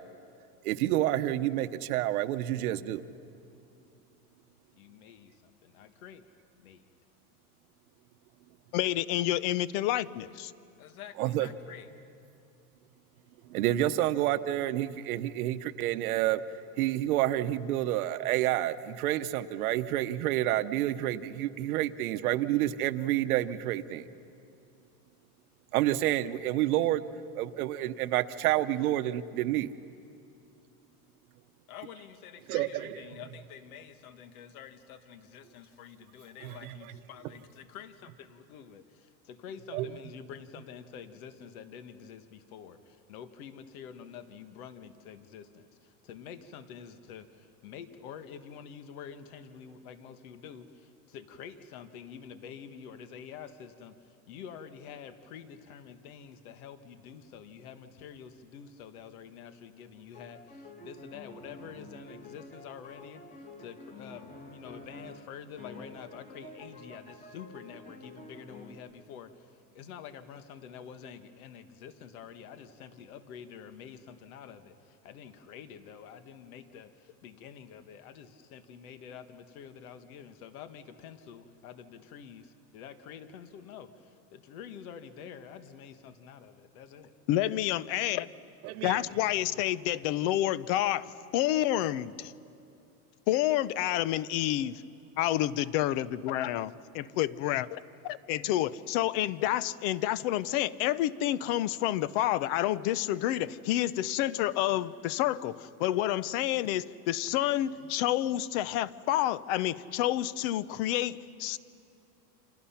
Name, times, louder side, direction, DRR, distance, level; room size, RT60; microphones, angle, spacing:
voice 1, 0.6-3.0 11.2-11.5 13.5-16.4 16.8-24.1 25.7-27.0 27.3-29.7 32.5-32.9 36.4-36.7 39.7-39.9 88.6-89.0, right 14 dB, 70° right, 12 dB, 1.0 m, -29 dB
voice 2, 4.8-6.2 6.6-6.9 10.8-11.9 31.7-87.1, left 7 dB, 65° left, 10 dB, 1.7 m, -48 dB
voice 3, 8.7-10.5 87.3-88.3 88.8-92.3 93.3-94.8 95.2-97.8 98.0-111.6, left 13 dB, 40° left, 19 dB, 0.6 m, -29 dB
sound 1, 60.1-68.7, left 2 dB, 15° left, 2.0 m, -49 dB
28.5 x 27.0 x 5.8 m, 2.6 s
supercardioid pair, 155°, 46 cm